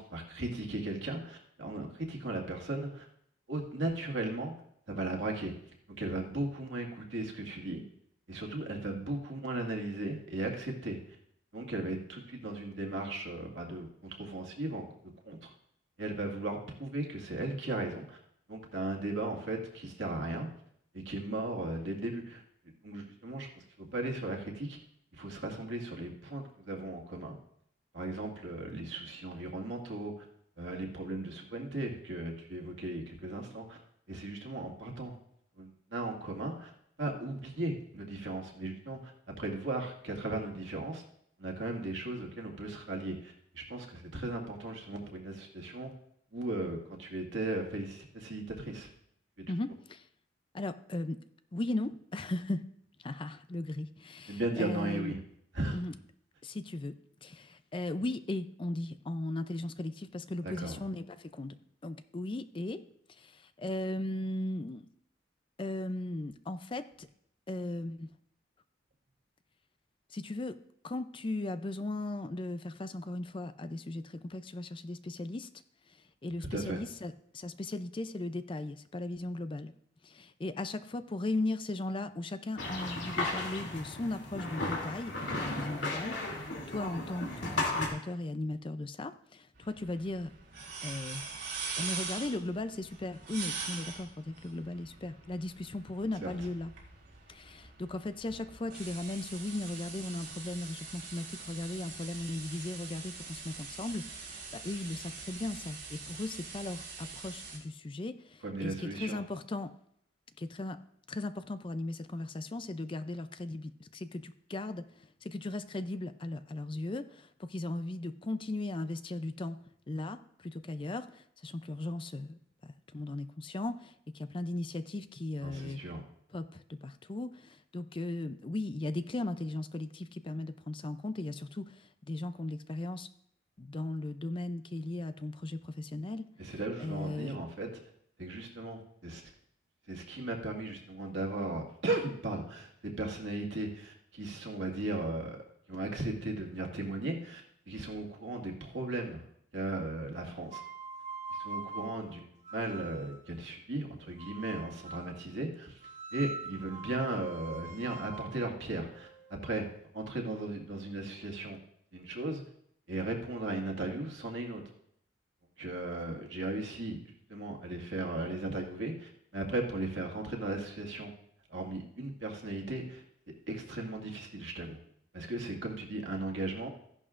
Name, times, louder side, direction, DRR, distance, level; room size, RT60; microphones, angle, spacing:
voice 1, 0.0-3.1 3.5-4.5 4.9-5.5 6.0-7.8 8.3-11.0 11.5-14.9 15.2-15.5 16.0-18.2 18.5-20.5 20.9-24.8 25.1-27.4 27.9-30.3 30.6-33.8 34.1-35.2 35.6-36.7 37.0-41.0 41.4-45.9 46.3-48.9 49.4-49.5 54.3-55.2 55.5-55.8 60.4-60.8 76.5-76.8 96.2-96.3 108.4-109.2 125.4-126.0 136.4-137.7 138.2-139.2 139.9-145.4 145.7-149.2 149.5-150.6 151.3-155.8 156.1-159.7 159.9-161.6 161.9-162.5 162.9-164.6 165.6-171.1 171.5-173.0 173.5-174.8 175.1-176.7, right 2 dB, 85° right, 0 dB, 2.0 m, -37 dB
voice 2, 49.5-50.1 50.5-51.2 51.5-52.6 53.0-55.1 55.7-55.9 56.4-61.5 61.8-62.8 63.2-64.9 65.6-67.1 67.5-68.1 70.1-70.6 70.8-75.5 75.9-79.7 80.0-90.3 90.8-91.2 91.8-96.7 97.3-109.7 110.4-110.8 111.1-119.6 119.9-125.8 126.3-133.1 133.6-137.4, left 2 dB, 30° left, 11 dB, 0.4 m, -37 dB
sound 1, 82.6-87.9, left 2 dB, 70° left, 2.8 m, -35 dB
sound 2, 89.5-107.6, right 4 dB, 65° right, 3.0 m, -43 dB
sound 3, 150.5-153.3 154.2-155.2 155.8-159.8, right 4 dB, 40° right, 1.1 m, -44 dB
15.0 x 11.0 x 2.5 m, 0.72 s
head